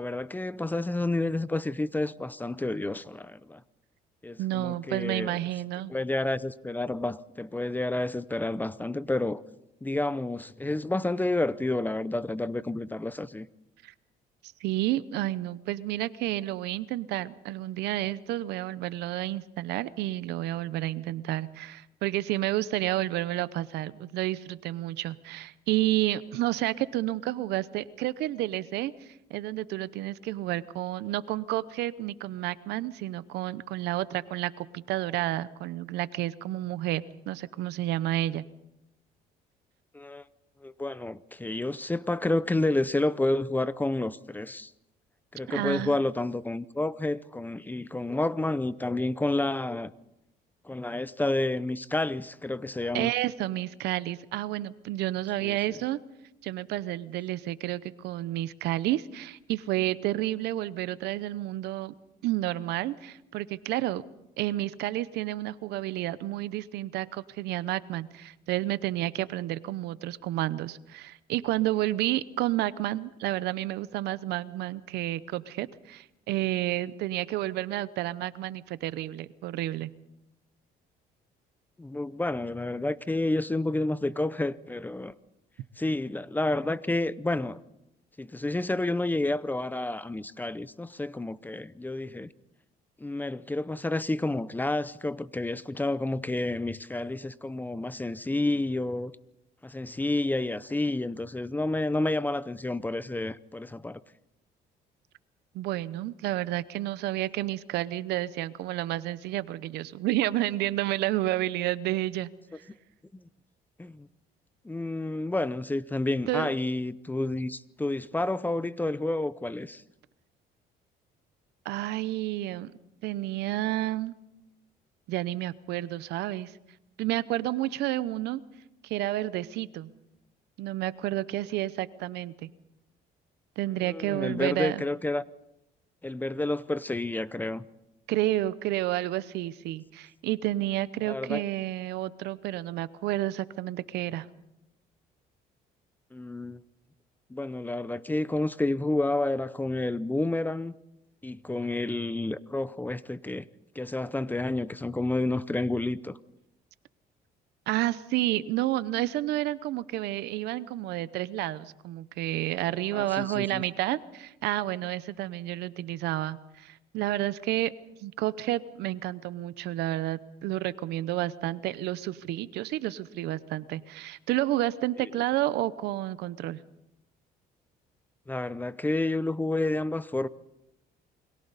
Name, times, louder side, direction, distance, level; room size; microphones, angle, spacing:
voice 1, 0.0-3.6 4.2-5.4 5.9-9.4 9.8-13.5 39.9-40.2 40.6-44.7 45.3-49.9 50.6-53.1 55.4-55.8 81.8-85.1 85.8-87.6 88.2-92.3 93.0-99.1 99.6-104.0 113.1-113.2 113.8-114.1 114.6-119.8 133.8-135.2 136.0-137.6 141.1-141.4 146.1-146.6 147.3-150.7 151.2-153.4 153.8-156.2 162.9-163.6 178.3-180.3, left 2 dB, 10° left, 0.6 m, -30 dB
voice 2, 4.4-5.9 13.8-13.9 14.6-38.4 45.5-46.0 52.9-56.0 56.4-61.9 62.2-64.0 64.4-79.9 105.5-112.3 116.3-116.5 121.6-122.7 123.0-124.1 125.1-126.5 127.0-128.4 128.8-129.9 130.6-132.5 133.6-134.8 138.1-144.3 157.7-167.7 168.0-176.6, right 15 dB, 80° right, 0.8 m, -30 dB
29.0 x 22.5 x 4.1 m
cardioid pair, 110°, 17 cm